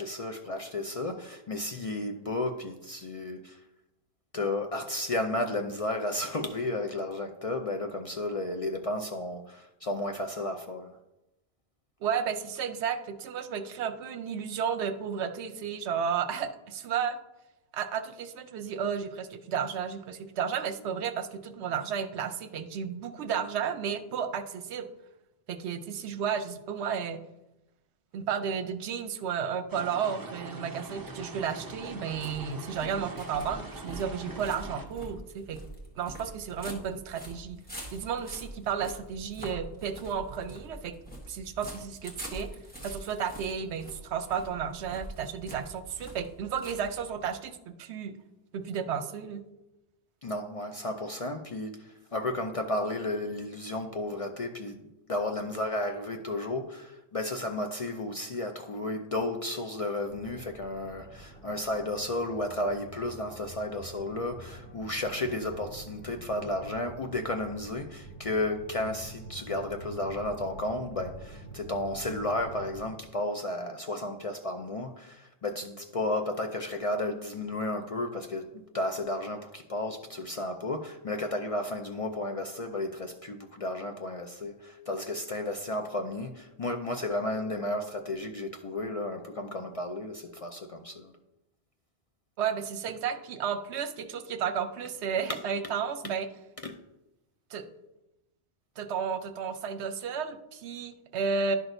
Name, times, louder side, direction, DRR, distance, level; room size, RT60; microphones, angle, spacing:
voice 1, 0.0-3.7 4.3-11.0 50.2-91.1 96.6-96.7, left 2 dB, 55° left, 4 dB, 0.4 m, -33 dB
voice 2, 12.0-17.2 17.7-24.9 25.5-27.2 28.1-35.6 35.9-37.6 37.9-40.9 41.3-42.5 42.8-48.2 48.5-49.4 92.4-96.3 97.5-97.6 98.8-101.6, right 7 dB, 75° right, 9 dB, 0.9 m, -33 dB
sound 1, 29.7-34.9, right 3 dB, 25° right, 0.6 m, -42 dB
sound 2, 30.9-47.4, right 1 dB, 10° left, 1.4 m, -45 dB
sound 3, 60.1-72.9, right 1 dB, 35° left, 2.3 m, -47 dB
10.5 x 6.1 x 2.6 m, 0.94 s
omnidirectional pair, 1.2 m